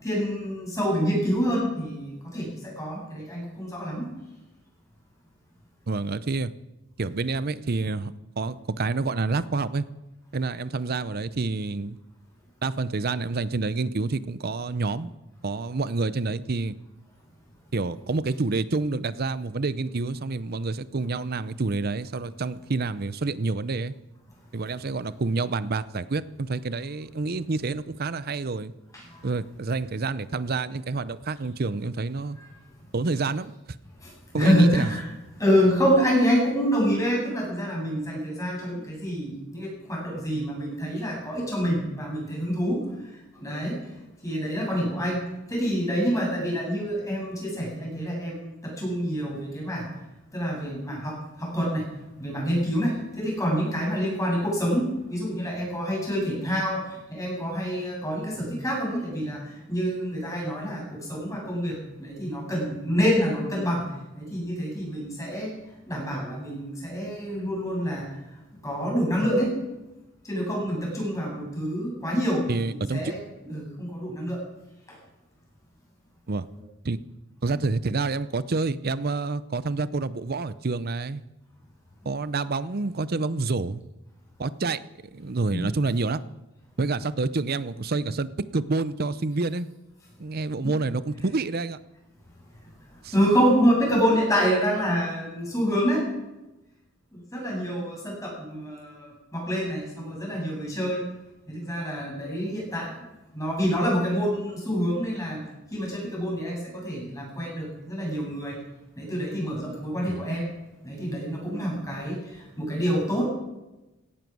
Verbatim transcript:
thiên sâu về nghiên cứu hơn thì có thể sẽ có, cái đấy anh cũng không rõ lắm. Vâng, thì kiểu bên em ấy thì có có cái nó gọi là lab khoa học ấy, nên là em tham gia vào đấy thì đa phần thời gian em dành trên đấy nghiên cứu thì cũng có nhóm, có mọi người trên đấy thì kiểu có một cái chủ đề chung được đặt ra, một vấn đề nghiên cứu, xong thì mọi người sẽ cùng nhau làm cái chủ đề đấy, sau đó trong khi làm thì xuất hiện nhiều vấn đề ấy, thì bọn em sẽ gọi là cùng nhau bàn bạc giải quyết. Em thấy cái đấy em nghĩ như thế nó cũng khá là hay rồi. Rồi dành thời gian để tham gia những cái hoạt động khác trong trường em thấy nó tốn thời gian lắm. Không biết nghĩ thế nào? Ừ, không, anh anh cũng đồng ý với em, tức là thực ra là mình dành thời gian cho những cái gì, những cái hoạt động gì mà mình thấy là có ích cho mình và mình thấy hứng thú. Đấy, thì đấy là quan điểm của anh. Thế thì đấy, nhưng mà tại vì là như em chia sẻ, anh thấy là em tập trung nhiều về cái mảng, tức là về mảng học học thuật này, về mảng nghiên cứu này. Thế thì còn những cái mà liên quan đến cuộc sống, ví dụ như là em có hay chơi thể thao, em có hay có những cái sở thích khác không? Tại vì là như người ta hay nói là cuộc sống và công việc đấy thì nó cần, nên là nó cân bằng. Đấy thì như thế thì mình sẽ đảm bảo là mình sẽ luôn luôn là có đủ năng lượng ấy. Chứ nếu không mình tập trung vào một thứ quá nhiều thì ở trong sẽ ừ, không có đủ năng lượng. Vâng, thì thực ra thể, thể thao thì em có chơi, em uh, có tham gia câu lạc bộ võ ở trường này, có đá bóng, có chơi bóng rổ, có chạy, rồi nói chung là nhiều lắm. Với cả sắp tới trường em có xây cả sân pickleball cho sinh viên ấy. Nghe bộ môn này nó cũng thú vị đấy anh ạ. Ừ, không, pickleball hiện tại đang là xu hướng đấy. Rất là nhiều sân tập mọc lên này, xong rồi rất là nhiều người chơi. Thế thực ra là đấy hiện tại nó vì nó là một cái môn xu hướng nên là khi mà chơi pickleball thì anh sẽ có thể làm quen được rất là nhiều người. Đấy, từ đấy thì mở rộng mối quan hệ của em. Đấy thì đấy nó cũng là một cái một cái điều tốt.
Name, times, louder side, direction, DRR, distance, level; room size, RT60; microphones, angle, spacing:
voice 1, 0.0-4.0 28.9-29.2 32.4-32.5 34.0-35.1 35.4-42.8 43.4-43.8 44.2-45.2 45.5-49.9 50.3-51.8 52.2-59.4 59.7-63.8 64.2-65.5 65.9-68.0 68.6-69.5 70.2-74.4 85.5-85.7 86.8-86.9 90.6-90.7 93.1-96.0 97.1-99.0 99.3-101.0 101.5-102.9 103.3-105.4 105.7-108.6 109.0-110.4 110.8-112.2 112.6-113.3, equal, 15° left, -3 dB, 7.8 m, -27 dB
voice 2, 5.9-6.5 7.0-9.8 10.3-12.0 12.6-15.1 15.4-16.8 17.7-23.9 24.5-28.7 29.2-32.4 32.9-33.5 34.3-34.9 72.5-73.1 76.3-76.5 76.8-77.0 77.4-81.2 82.0-83.8 84.4-84.8 85.1-86.2 86.8-89.7 90.2-91.8 93.0-93.1 110.1-110.2, right 3 dB, 50° right, 15 dB, 0.6 m, -28 dB
17.5 x 12.5 x 6.2 m, 1.0 s
head